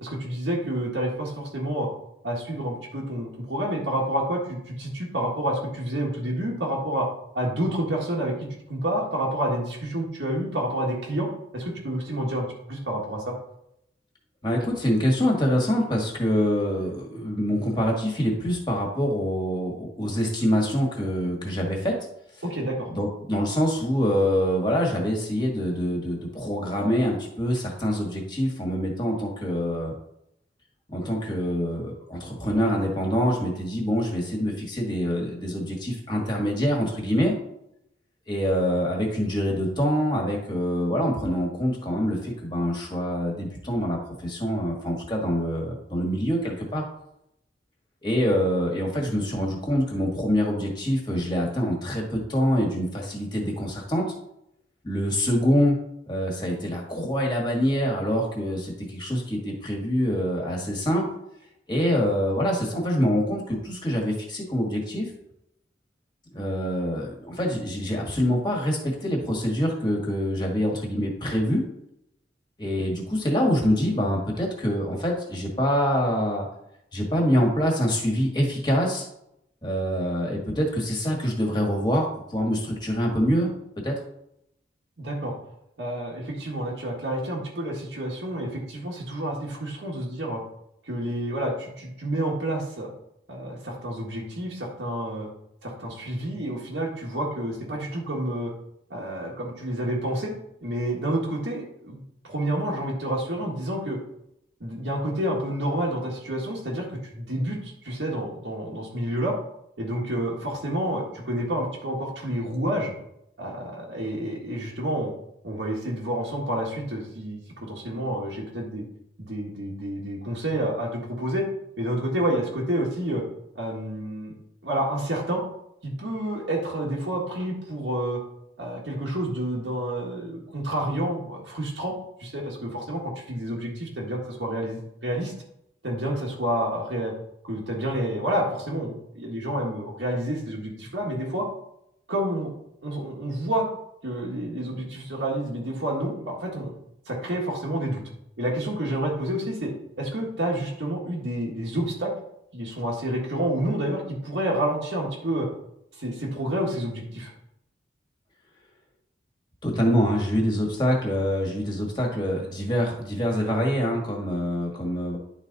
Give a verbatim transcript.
Parce que tu disais que tu arrives pas forcément à suivre un petit peu ton ton programme et par rapport à quoi tu tu te situes? Par rapport à ce que tu faisais au tout début? Par rapport à à d'autres personnes avec qui tu te compares? Par rapport à des discussions que tu as eues? Par rapport à des clients? Est-ce que tu peux aussi m'en dire un petit peu plus par rapport à ça? Bah, écoute, c'est une question intéressante parce que, heu, mon comparatif, il est plus par rapport aux aux estimations que que j'avais faites. OK, d'accord. Dans dans le sens où, heu, voilà, j'avais essayé de de de de programmer un petit peu certains objectifs en me mettant en tant que en tant qu'entrepreneur indépendant. Je m'étais dit: «Bon, je vais essayer de me fixer des, heu, des objectifs «intermédiaires» entre guillemets» et heu, avec une durée de temps, avec, heu, voilà, en prenant en compte quand même le fait que, ben, je sois débutant dans la profession, heu, enfin, en tout cas dans le dans le milieu quelque part et heu et en fait, je me suis rendu compte que mon premier objectif, heu, je l'ai atteint en très peu de temps et d'une facilité déconcertante. Le second, heu, ça a été la croix et la bannière alors que c'était quelque chose qui était prévu, heu, assez simple et heu, voilà, c'est ça, en fait, je me rends compte que tout ce que j'avais fixé comme objectif, heu, en fait, j'ai j'ai absolument pas respecté les procédures que que j'avais entre guillemets «prévues» et du coup, c'est là où je me dis: «Ben, peut-être que en fait, j'ai pas j'ai pas mis en place un suivi efficace, heu et peut-être que c'est ça que je devrais revoir pour pouvoir me structurer un peu mieux», peut-être? D'accord. Heu, effectivement, là, tu as clarifié un petit peu la situation et effectivement, c'est toujours assez frustrant de se dire, que les voilà, tu tu tu mets en place, heu, certains objectifs, certains, heu, certains suivis et au final, tu vois que c'est pas du tout comme, heu heu, comme tu les avais pensés. Mais d'un autre côté, premièrement, j'ai envie de te rassurer en te disant que il y a un côté un peu normal dans ta situation, c'est-à-dire que tu débutes, tu sais, dans dans dans ce milieu-là et donc heu, forcément, tu connais pas un petit peu encore tous les rouages, heu et et et justement, on on va essayer de voir ensemble par la suite, heu, si si potentiellement, heu, j'ai peut-être des des des des des conseils à à te proposer. Mais d'un autre côté, ouais, il y a ce côté aussi, heu, hem, voilà, incertain qui peut être des fois pris pour, heu heu, quelque chose de d'un, heu, contrariant, frustrant, tu sais? Parce que forcément quand tu fixes des objectifs, tu aimes bien que ça soit réalis réaliste, tu aimes bien que ça soit ré que tu aimes bien les voilà, forcément, il y a des gens aiment réaliser ces objectifs-là, mais des fois, comme on on on voit que les les objectifs se réalisent, mais des fois non, bah, en fait, on ça crée forcément des doutes. Et la question que j'aimerais te poser aussi, c'est est-ce que tu as justement eu des des obstacles qui sont assez récurrents ou non d'ailleurs, qui pourraient ralentir un petit peu, heu, ces ces progrès ou ces objectifs? Totalement, hein, j'ai eu des obstacles, heu, j'ai eu des obstacles, divers divers et variés, hein, comme, heu, comme, heu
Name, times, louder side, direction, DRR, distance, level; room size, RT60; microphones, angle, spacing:
voice 1, 0.0-1.9 2.2-7.1 7.3-11.3 11.5-13.3 22.4-22.9 85.0-85.3 85.8-90.4 90.9-92.9 93.3-95.3 95.6-98.5 98.9-100.3 100.6-104.0 104.6-106.9 107.1-109.4 109.8-112.9 113.4-115.1 115.4-118.8 119.2-121.5 121.8-123.2 123.6-124.4 124.6-125.4 125.8-128.2 128.6-131.9 132.2-135.3 135.8-137.1 137.5-141.5 142.1-142.5 142.8-143.7 144.0-146.7 147.1-148.0 148.4-149.7 150.0-152.1 152.5-155.5 156.0-157.3, right 1 dB, 85° right, -3 dB, 1.7 m, -29 dB
voice 2, 14.4-21.9 22.9-29.9 30.9-37.3 38.3-46.9 48.0-54.0 54.8-55.8 56.1-61.1 61.7-65.1 66.3-71.6 72.6-76.5 76.9-79.1 79.6-83.5 83.8-83.9 159.6-165.2, equal, 25° left, -1 dB, 1.7 m, -25 dB
10.5 x 4.1 x 4.0 m, 0.78 s
head